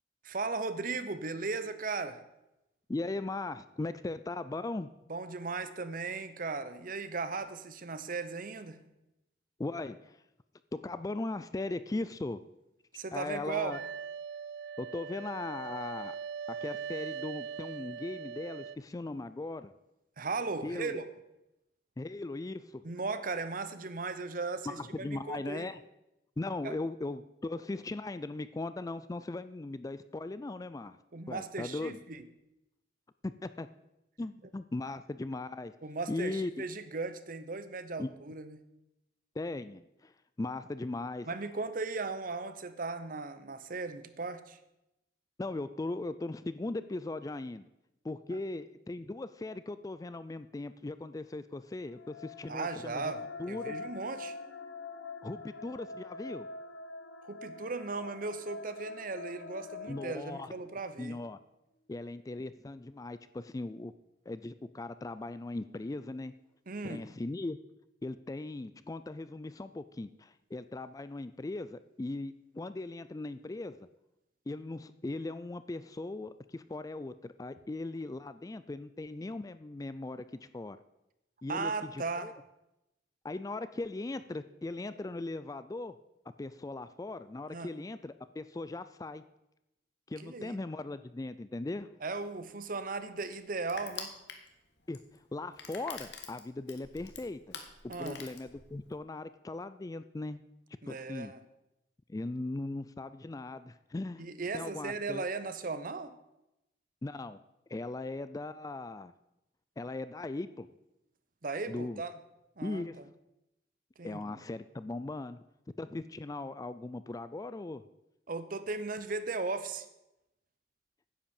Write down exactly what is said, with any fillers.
Fala, Rodrigo, beleza, cara? E aí, Marco, como é que você tá? Bom? Bom demais também, cara. E aí, Garrato assistindo as séries ainda? Uai, tô acabando uma série aqui, só. Você tá vendo Ela, qual? eu tô vendo a, a, aquela série do, tem um game dela, eu esqueci o nome agora. Halo? Halo, Halo? Halo, isso. Nó, cara, é massa demais. Eu já assisti, Massa mas me demais, conta aí. né? Não, eu, eu tô assistindo ainda, não me conta não, senão você vai não me dar spoiler não, né, Marco? O Ué, Master tá Chief, doido? Massa demais. o Master Chief é E gigante, tem dois metros de altura, né? tem, massa demais. Mas me conta aí aon- aonde você tá na, na série, em que parte? Não, eu tô, eu tô no segundo episódio ainda. Porque tem duas séries que eu tô vendo ao mesmo tempo. Já aconteceu isso com você? Eu tô assistindo uma Ah, que chama já. Eu Ruptura. vejo um monte. Ruptura, você já viu? Ruptura não, mas meu sogro tá vendo ela. Ele gosta muito dela, já me Nossa falou pra ver. senhora. E ela é interessante demais. Tipo assim, o, o, é de- o cara trabalha numa empresa, né? Trem é Hum, sinistro. Ele tem. Te conta, resumir só um pouquinho. Ele trabalha numa empresa e quando ele entra na empresa, ele, não, ele é uma pessoa que fora é outra. Aí ele lá dentro, ele não tem nenhuma memória aqui de fora. E ele aqui Ah, de tá. fora. Aí na hora que ele entra, ele entra no elevador, a pessoa lá fora, na hora que ele Ah, entra, a pessoa já sai. Que ele que não tem a aí? memória lá de dentro, entendeu? É o funcionário ide- ideal, né? Lá fora, a vida dele é perfeita. O Ah, problema é do funcionário que tá lá dentro, né? Tipo assim, é. ele não, não sabe de nada. E, e Tem essa alguma série, ela série? é nacional? Não, ela é da. Ela é da Apple, Da Apple, do. tá? Ah, tá. Isso. É uma Entendi. série que tá bombando. Você tá assistindo al- alguma por agora ou? Eu tô terminando de ver The Office.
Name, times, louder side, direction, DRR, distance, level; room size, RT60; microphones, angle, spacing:
voice 1, 0.2-2.2 5.1-8.8 12.9-13.8 20.2-21.0 22.8-25.7 26.6-26.8 31.1-32.2 35.8-38.6 41.3-44.6 52.5-54.4 57.2-61.2 66.7-67.1 81.5-82.3 87.5-87.7 90.2-90.6 92.0-94.1 97.9-98.2 100.8-101.4 104.2-106.2 111.4-112.1 112.6-113.1 114.0-114.2 118.3-119.9, right 3 dB, 50° right, 11 dB, 0.8 m, -37 dB
voice 2, 2.9-4.9 9.6-10.2 10.7-12.4 13.1-13.8 14.8-16.2 16.5-19.7 20.6-21.1 22.0-22.8 24.7-25.8 26.4-31.0 31.3-32.0 33.2-33.7 34.2-35.7 36.1-36.7 38.0-38.1 39.3-40.1 40.4-41.3 45.4-47.7 48.0-53.1 53.4-53.8 55.2-56.5 59.9-60.5 61.0-61.4 61.9-63.9 64.3-66.3 66.8-67.6 68.0-73.9 74.5-80.3 80.5-80.8 81.4-82.3 83.2-86.0 86.4-89.2 90.1-91.9 94.9-95.0 95.3-97.5 98.0-100.4 100.9-101.3 102.1-104.2 104.5-105.2 107.0-107.4 107.7-109.1 109.8-110.7 111.7-112.0 112.6-113.0 114.0-115.4 115.8-117.8, left 2 dB, 20° left, 13 dB, 0.3 m, -38 dB
sound 1, 13.7-18.8, right 7 dB, 65° right, 0.4 m, -41 dB
sound 2, 51.8-61.0, left 3 dB, 90° left, 0.9 m, -45 dB
Crushing, 92.2-99.0, left 6 dB, 65° left, 1.5 m, -47 dB
10.0 x 8.1 x 7.0 m, 0.91 s
head